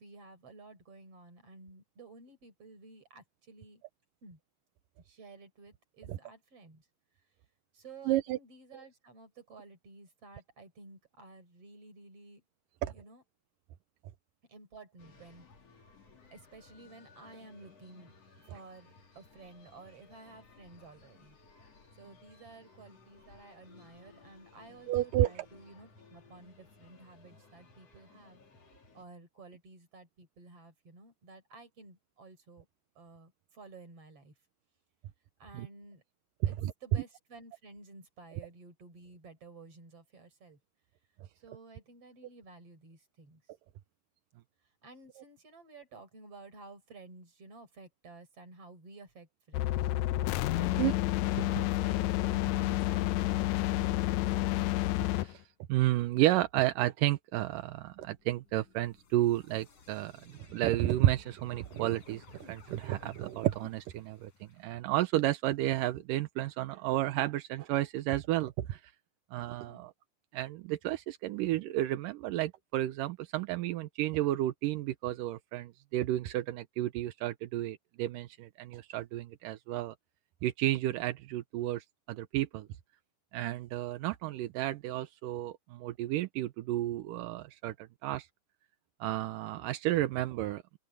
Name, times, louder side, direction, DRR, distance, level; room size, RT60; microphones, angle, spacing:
voice 1, 0.0-3.8 4.2-4.4 5.0-6.9 7.7-12.4 12.9-13.2 14.5-15.5 16.3-18.1 18.4-21.4 22.0-28.4 28.9-32.7 33.0-34.3 35.4-36.0 36.4-40.6 41.3-43.4 44.8-49.9 50.5-51.1 51.5-54.6 69.6-69.9, right 3 dB, 45° right, 5.4 m, -53 dB
voice 2, 8.1-8.4 12.8-12.9 24.9-25.3 35.5-35.7 36.6-36.7 50.5-50.9 55.0-55.4 55.7-64.3 64.6-68.8 69.3-69.9 70.3-79.9 80.4-82.7 83.3-88.3 89.0-90.6, right 15 dB, 85° right, 2.4 m, -32 dB
sound 1, 15.0-29.0, left 4 dB, 50° left, 4.0 m, -59 dB
Distorted sound, 49.5-55.3, left 17 dB, 85° left, 1.6 m, -30 dB
sound 2, 57.7-64.8, left 4 dB, 65° left, 6.3 m, -57 dB
open air
omnidirectional pair, 3.8 m